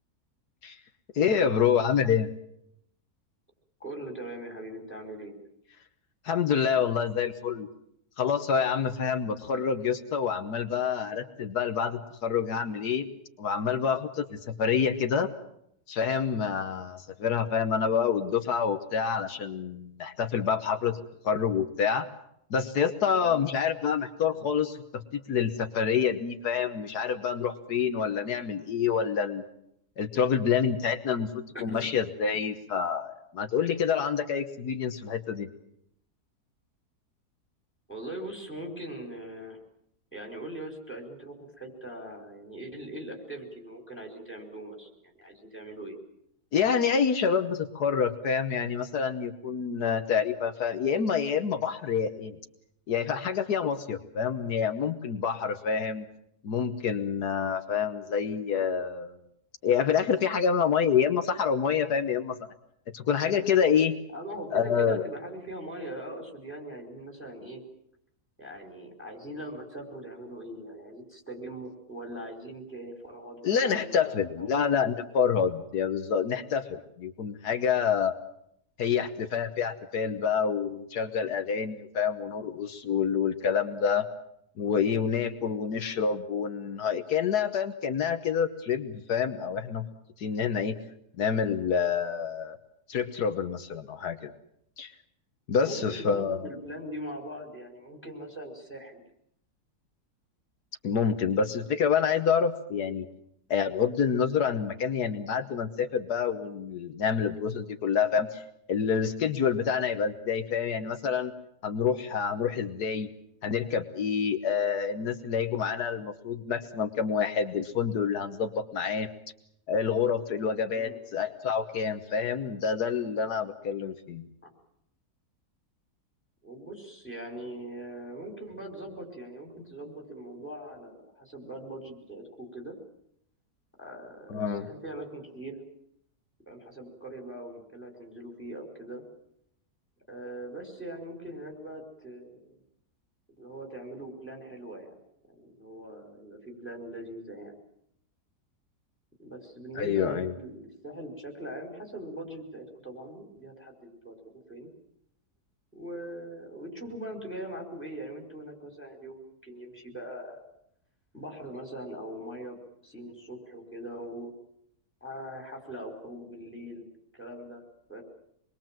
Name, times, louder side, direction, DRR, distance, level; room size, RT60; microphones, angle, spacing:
voice 1, 1.1-2.3 6.2-7.7 8.2-13.1 13.4-15.3 15.9-22.1 22.5-29.4 30.0-35.5 46.5-52.3 52.9-56.1 56.4-59.1 59.6-62.5 62.9-64.0 64.5-65.0 73.4-78.1 78.8-84.0 84.6-89.9 90.2-90.8 91.2-92.6 92.9-94.3 94.8-94.9 95.5-96.5 100.8-103.1 103.5-108.4 108.7-111.3 111.6-113.1 113.4-119.1 119.7-124.3 134.3-134.7 149.7-150.3, left 7 dB, 75° left, 7 dB, 1.7 m, -27 dB
voice 2, 3.8-5.4 23.2-23.4 31.5-31.9 37.9-39.6 40.1-46.0 64.1-67.6 68.4-74.6 95.6-99.0 120.7-121.0 124.4-124.5 126.4-132.7 133.8-135.6 136.5-139.0 140.1-142.6 143.4-144.9 145.3-147.6 149.2-154.7 155.7-160.4 161.1-162.6 162.8-164.3 165.0-166.9 167.1-167.6 167.9-168.0, right 1 dB, 5° left, 2 dB, 4.9 m, -41 dB
26.5 x 22.0 x 7.6 m, 0.74 s
omnidirectional pair, 1.7 m